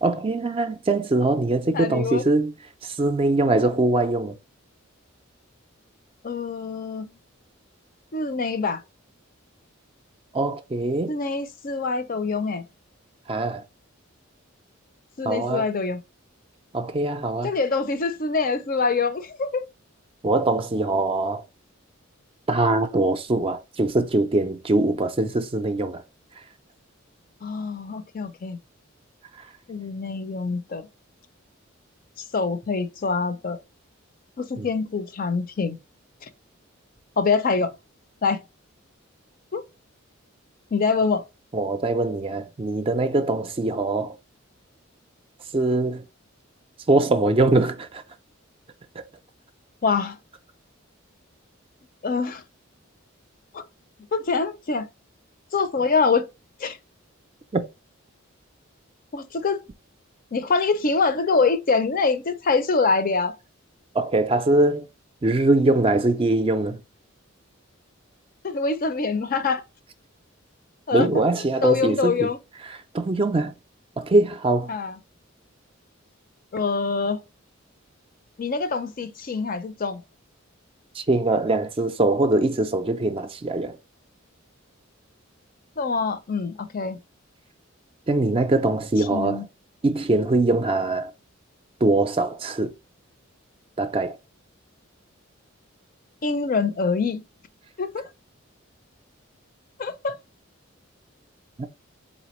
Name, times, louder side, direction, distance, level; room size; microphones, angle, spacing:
voice 1, 0.0-2.5 2.8-4.4 10.3-11.1 13.3-13.6 15.2-15.7 16.7-17.5 20.2-21.4 22.5-26.0 34.6-34.7 41.5-44.1 45.5-46.0 46.9-48.0 57.5-57.6 63.9-64.9 65.2-66.8 70.9-72.3 72.9-73.5 74.0-74.7 80.9-83.8 88.1-89.4 89.8-91.1 91.8-92.7 93.8-94.2 101.6-101.7, right 2 dB, 25° right, 0.4 m, -22 dB
voice 2, 1.7-2.2 6.2-7.1 8.1-8.8 11.1-12.6 15.2-16.0 17.4-19.7 27.4-28.6 29.7-30.9 32.2-33.6 34.4-35.8 36.2-36.3 37.2-37.7 38.2-38.4 39.5-39.6 40.7-41.2 49.8-50.2 52.0-52.4 53.5-53.6 54.1-54.9 55.5-56.2 56.6-56.8 59.1-59.6 60.3-63.4 68.4-69.6 70.9-71.1 71.6-72.4 74.7-75.0 76.5-77.2 78.4-80.0 85.8-87.0 89.1-89.5 96.2-97.2 97.8-98.0 99.8-100.2, left 4 dB, 45° left, 0.5 m, -24 dB
4.2 x 3.3 x 3.0 m
head